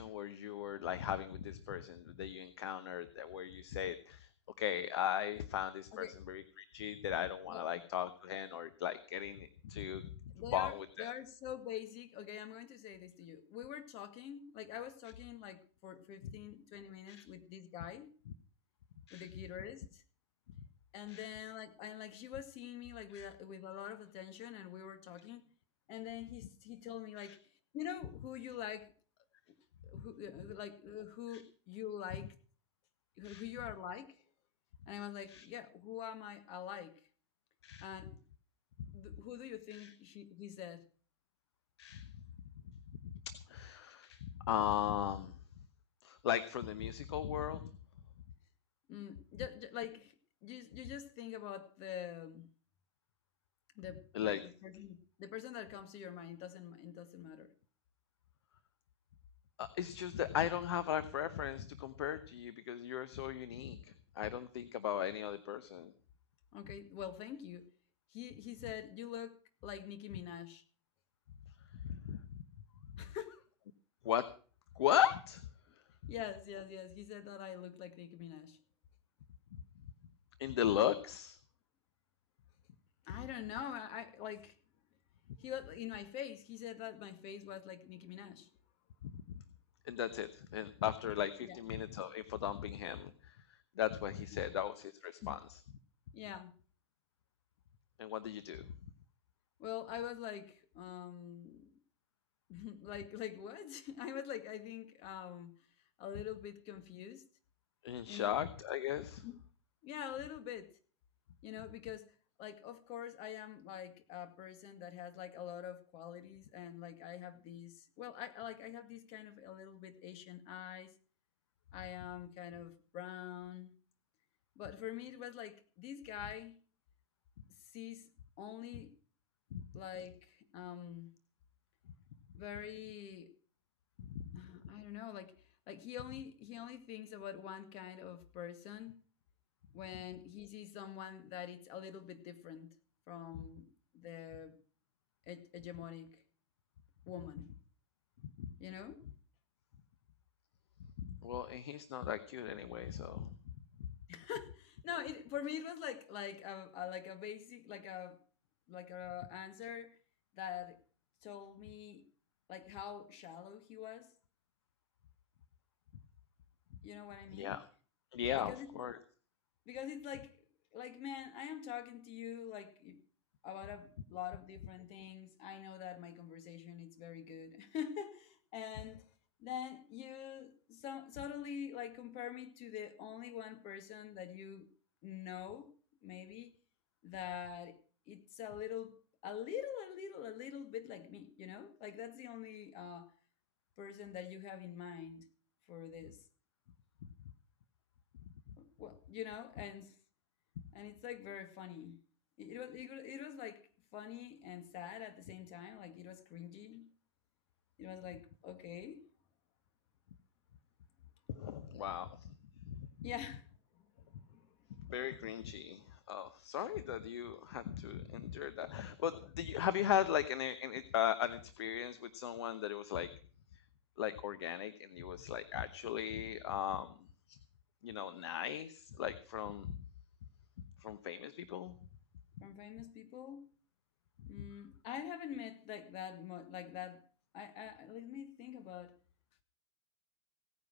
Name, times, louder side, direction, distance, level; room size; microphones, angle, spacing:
voice 1, 0.0-4.3 4.6-10.1 10.5-11.1 17.1-17.2 19.1-19.3 21.1-21.3 23.1-23.2 27.2-27.3 29.9-30.0 31.3-31.4 33.2-33.4 35.3-35.5 37.6-37.9 39.7-39.9 41.8-42.1 43.0-45.3 46.0-47.7 54.1-54.4 59.6-65.9 71.9-72.2 74.0-74.3 74.8-75.4 76.0-76.1 79.5-79.6 80.4-81.4 89.0-89.4 89.8-93.4 93.8-95.6 98.0-98.7 107.8-109.2 129.5-129.6 134.0-134.2 148.2-148.5 151.0-153.3 167.3-167.6 168.1-169.0 211.3-212.3 212.7-213.1 214.9-223.1 224.0-227.0 227.3-227.4 227.8-229.8 230.8-231.7, left 11 dB, 65° left, 1.0 m, -37 dB
voice 2, 10.3-18.1 19.1-20.0 20.9-25.5 25.9-27.4 27.7-28.9 29.8-32.3 33.2-34.2 34.9-37.0 37.8-38.2 38.9-40.8 48.9-52.5 53.8-57.5 66.5-67.7 68.1-70.6 73.0-73.4 76.1-78.6 83.0-84.6 85.4-88.5 91.4-91.6 94.3-94.4 95.2-95.4 96.1-96.5 99.6-101.7 102.5-105.5 106.0-107.2 108.1-108.4 109.2-109.4 109.8-110.7 111.4-112.1 112.4-120.9 121.7-123.8 124.6-126.6 127.7-128.1 128.4-128.9 129.7-131.1 132.3-133.3 134.4-135.4 135.7-138.9 139.7-142.7 143.1-144.5 145.3-146.2 147.1-147.5 148.6-149.0 154.1-158.2 158.7-160.0 160.3-160.8 161.2-162.0 162.5-164.1 166.8-167.6 168.3-168.9 169.7-170.4 170.7-173.0 173.4-179.0 179.4-184.7 185.0-185.7 186.0-186.5 187.0-187.8 188.1-193.1 193.8-195.3 195.7-196.2 198.6-199.9 200.7-202.0 202.4-206.9 207.8-209.0 213.0-213.5 213.7-214.5 232.4-233.5 234.3-237.1 237.3-239.0, left 10 dB, 45° left, 2.0 m, -46 dB
16.5 x 9.7 x 6.1 m
figure-of-eight pair, 95°, 15 cm